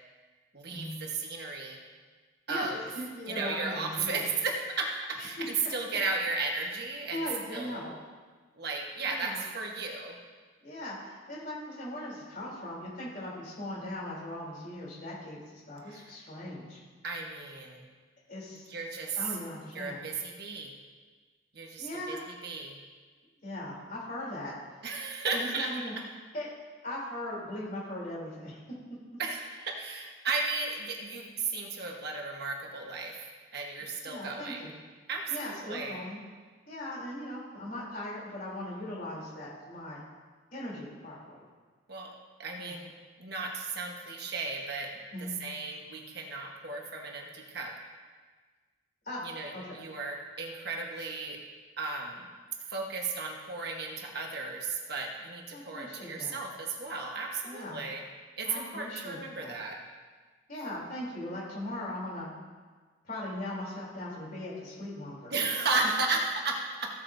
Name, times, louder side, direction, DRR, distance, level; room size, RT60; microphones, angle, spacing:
voice 1, 0.5-1.8 2.5-2.8 3.3-7.2 7.5-7.8 8.6-10.2 15.9-16.0 17.0-17.9 18.7-19.2 19.7-20.7 21.5-22.2 22.4-22.8 24.8-25.8 29.2-34.7 35.1-36.0 41.9-42.1 42.4-42.9 43.2-44.9 45.2-47.7 49.2-51.4 51.8-52.3 52.7-58.0 58.4-59.8 65.3-66.9, right 3 dB, 55° right, 0 dB, 1.3 m, -34 dB
voice 2, 2.5-4.3 5.4-5.5 7.1-7.9 9.0-9.4 10.6-16.8 18.3-18.6 19.1-20.0 21.8-22.2 23.4-24.5 25.3-25.9 26.3-26.5 26.8-28.6 34.0-34.7 35.3-36.2 36.7-40.0 40.5-41.4 42.6-42.7 45.1-45.3 49.0-49.2 49.5-49.8 55.5-56.4 57.4-57.9 58.4-59.6 60.5-62.3 63.0-65.3, left 1 dB, 45° left, -5 dB, 3.4 m, -39 dB
15.5 x 8.4 x 2.7 m, 1.4 s
head